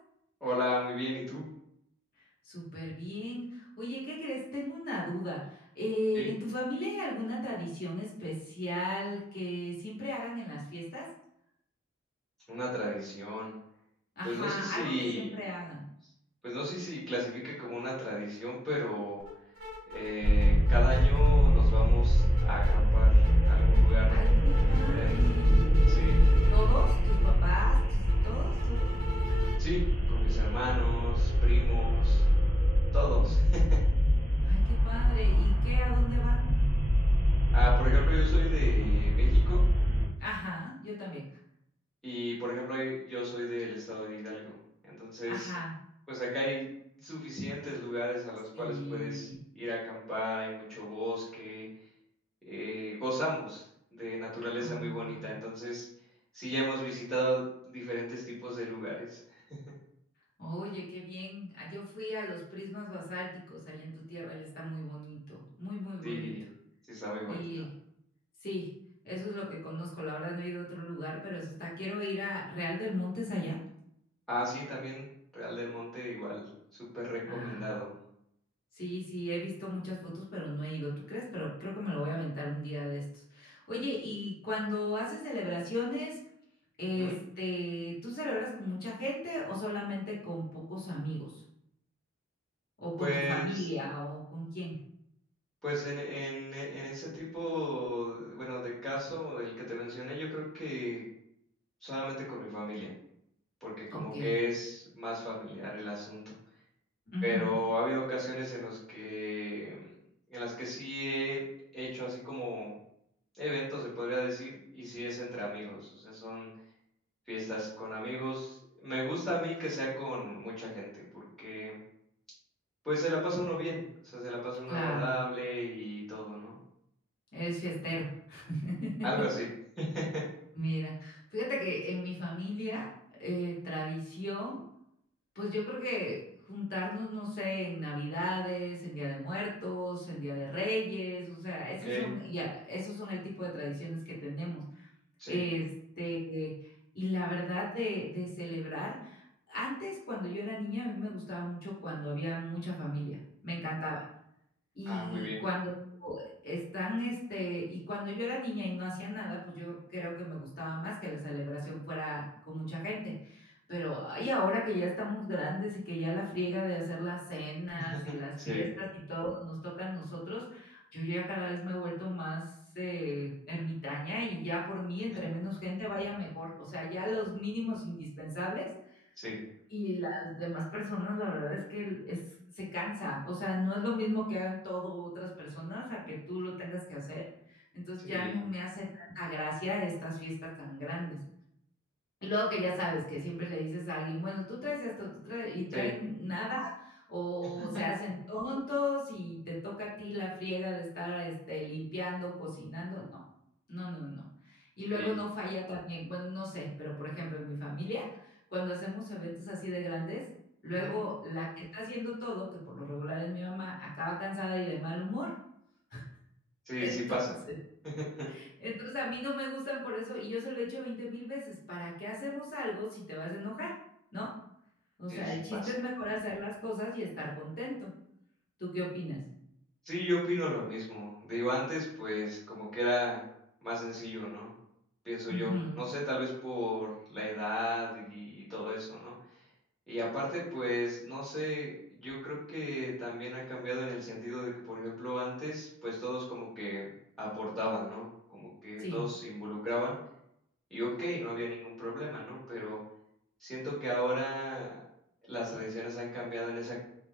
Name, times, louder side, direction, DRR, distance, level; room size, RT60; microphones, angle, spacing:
voice 1, 0.4-1.5 6.1-6.3 12.5-13.6 14.2-15.4 16.4-19.2 19.9-24.1 24.7-25.1 25.9-26.2 29.6-32.2 32.9-33.8 37.5-39.6 42.0-44.5 44.9-45.5 46.1-46.7 47.0-49.3 49.5-51.7 52.5-53.6 53.9-55.9 56.3-59.4 66.0-66.5 66.9-67.5 74.3-75.0 75.3-76.5 76.9-77.9 86.9-87.2 93.0-93.7 95.6-101.0 101.8-102.9 103.6-106.3 107.2-109.9 110.3-111.4 111.7-112.7 113.4-116.5 117.3-121.8 122.8-123.8 124.1-126.6 129.0-129.5 129.8-130.2 141.8-142.1 145.2-145.4 154.9-155.4 167.8-168.7 179.2-179.4 188.0-188.4 195.7-195.9 204.9-205.1 210.7-211.0 216.7-217.3 217.8-218.3 225.1-225.7 229.8-233.2 233.6-234.5 235.0-239.1 239.9-246.9 247.2-250.0 250.7-252.8 253.4-254.8 255.3-256.8, equal, ahead, -10 dB, 1.3 m, -35 dB
voice 2, 2.4-11.1 14.2-15.9 24.1-25.5 26.5-29.0 34.4-36.5 40.2-41.2 45.2-45.7 48.5-49.4 54.6-55.3 60.4-66.3 67.3-67.7 68.4-68.7 69.0-73.6 77.3-77.7 78.7-86.2 86.8-91.3 92.8-94.8 103.9-104.3 107.1-107.5 124.7-125.2 127.3-128.9 130.5-132.9 133.2-134.6 135.3-144.9 145.3-145.7 146.0-154.0 154.7-155.7 156.0-172.4 172.7-178.7 178.9-179.0 179.7-187.2 187.5-191.2 192.2-203.2 203.7-210.2 210.6-215.3 215.9-216.0 216.8-216.9 218.3-223.7 224.1-224.3 225.0-227.9 228.6-229.2 235.3-235.8 248.8-249.0, left 1 dB, 45° left, -6 dB, 1.2 m, -36 dB
sound 1, 19.2-19.3 19.6-21.4 21.7-22.7 23.1-29.5, left 3 dB, 85° right, 0.9 m, -41 dB
sound 2, 20.2-40.1, equal, 40° right, 0.6 m, -24 dB
3.5 x 2.8 x 2.3 m, 0.73 s
head